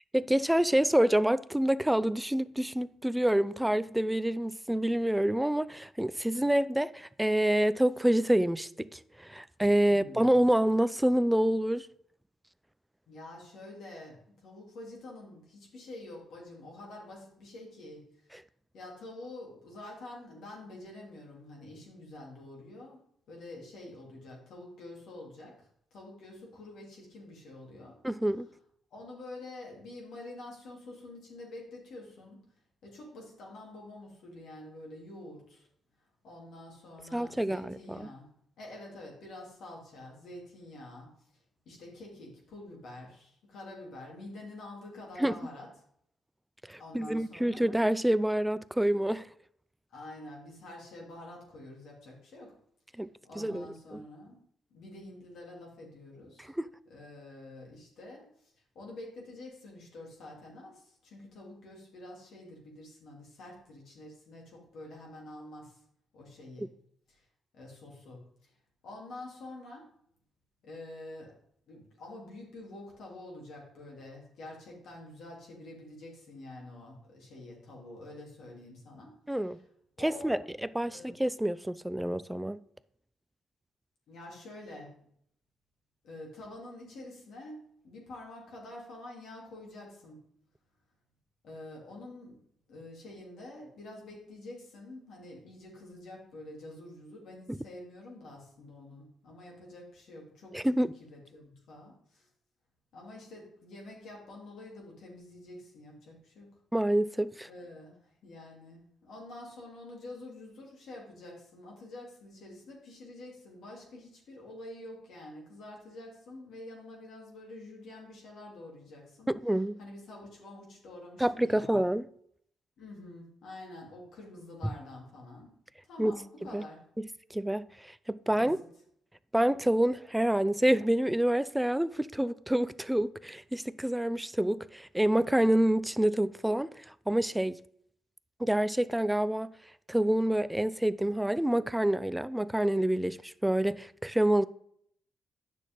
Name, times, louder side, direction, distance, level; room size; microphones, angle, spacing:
voice 1, 0.1-11.9 28.0-28.5 37.1-38.1 45.2-45.4 46.7-49.3 53.0-53.1 53.4-54.0 56.6-56.7 66.6-66.7 79.3-79.6 80.0-82.6 97.5-97.6 100.5-100.9 106.7-107.5 119.3-119.8 121.2-122.1 126.0-126.2 126.5-126.6 127.0-127.7 128.1-128.6 129.3-137.6 138.4-139.5 139.9-144.5, right 1 dB, 5° right, 0.4 m, -27 dB
voice 2, 9.8-10.3 13.1-18.1 18.7-23.0 23.3-28.0 28.9-32.4 32.8-35.7 36.2-45.7 46.8-47.7 49.9-52.6 52.9-54.4 54.7-56.5 56.9-65.8 66.1-66.7 67.1-67.2 67.5-68.5 68.8-69.9 70.6-71.3 71.7-79.6 80.0-80.3 80.8-81.1 84.1-85.0 86.0-90.2 91.4-92.4 92.7-100.7 101.0-102.3 102.9-106.6 107.5-119.3 119.8-121.7 122.8-125.6 125.8-126.8 128.3-128.6, left 1 dB, 70° left, 3.2 m, -47 dB
9.9 x 6.5 x 3.8 m
cardioid pair, 90°, 0 cm